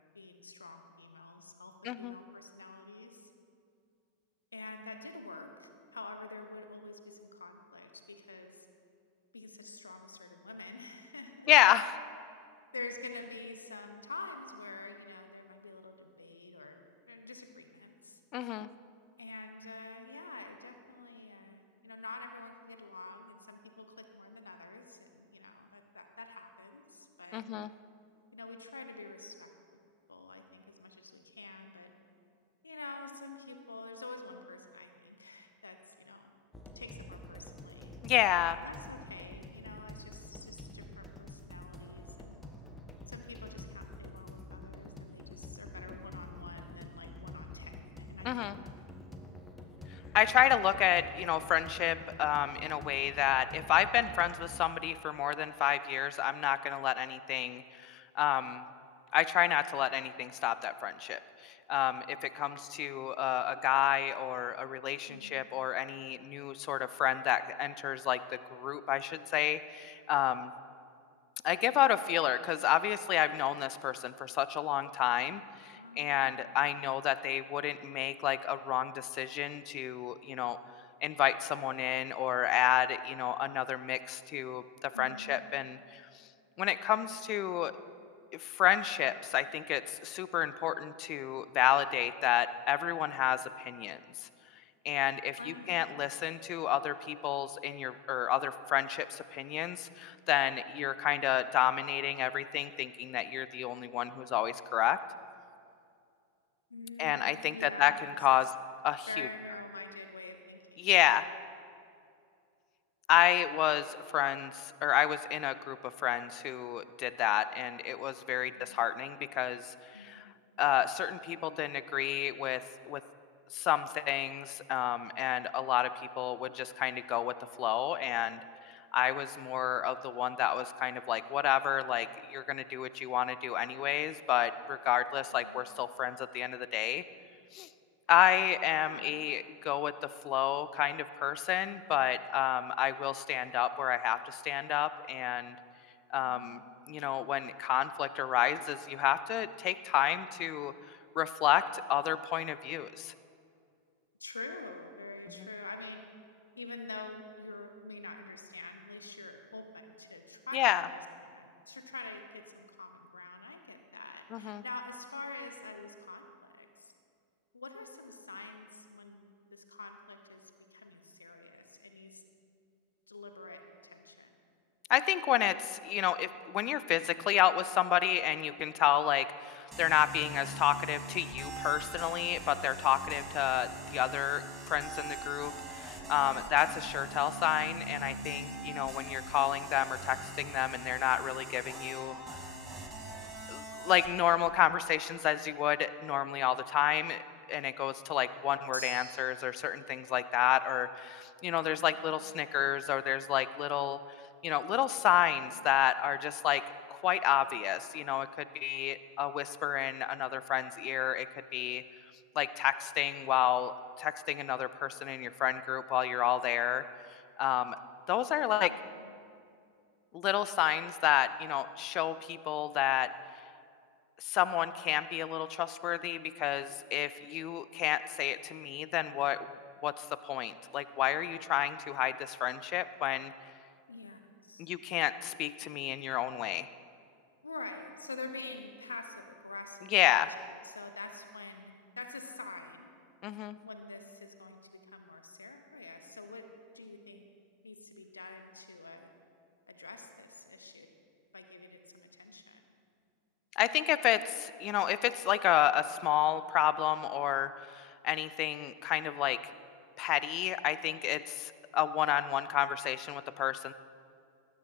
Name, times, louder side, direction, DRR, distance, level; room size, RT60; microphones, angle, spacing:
voice 1, 0.1-3.3 4.5-8.7 9.3-11.5 11.8-11.9 12.7-18.2 19.2-27.4 28.3-29.5 30.1-31.9 32.6-36.3 36.7-37.9 38.6-42.3 43.1-48.8 65.1-65.4 75.7-76.6 84.9-85.5 95.4-95.7 106.7-108.1 109.1-110.9 118.6-118.8 119.9-120.3 135.4-135.6 138.8-139.2 146.2-146.6 154.2-156.0 156.6-166.9 167.5-172.2 173.1-174.3 186.2-186.9 201.8-202.4 205.3-205.7 218.7-219.2 233.9-234.7 237.4-240.2 240.5-242.9 243.6-244.6 244.9-246.4 246.7-247.2 247.6-249.1 249.7-250.9 251.3-252.6, left 3 dB, 75° left, 9 dB, 1.0 m, -46 dB
voice 2, 1.8-2.2 11.5-12.0 18.3-18.7 27.3-27.7 38.0-38.6 48.2-48.6 50.1-58.6 59.1-70.5 71.4-80.6 81.0-86.0 86.6-87.7 88.3-94.0 94.8-105.0 107.0-107.9 108.2-108.5 108.8-109.1 110.8-111.3 113.1-115.8 116.0-120.2 120.6-122.6 122.9-123.0 123.5-128.4 128.7-137.0 137.5-137.7 138.1-145.6 146.1-146.6 146.9-150.7 151.2-153.1 160.5-160.9 164.3-164.6 174.9-192.1 193.5-197.2 197.5-204.0 204.4-206.6 206.9-211.3 211.5-211.8 212.4-216.8 217.4-217.8 218.1-218.7 220.1-223.1 224.2-229.4 229.8-233.3 234.6-236.7 239.9-240.3 243.2-243.6 253.6-259.4 260.0-263.7, left 14 dB, 40° left, 16 dB, 0.4 m, -30 dB
sound 1, 36.5-54.6, left 2 dB, 10° left, 1.4 m, -48 dB
sound 2, 179.7-194.5, right 2 dB, 10° right, 2.0 m, -43 dB
sound 3, 198.7-207.1, right 2 dB, 90° right, 1.5 m, -52 dB
20.0 x 9.4 x 4.6 m, 2.4 s
figure-of-eight pair, 90°, 0 cm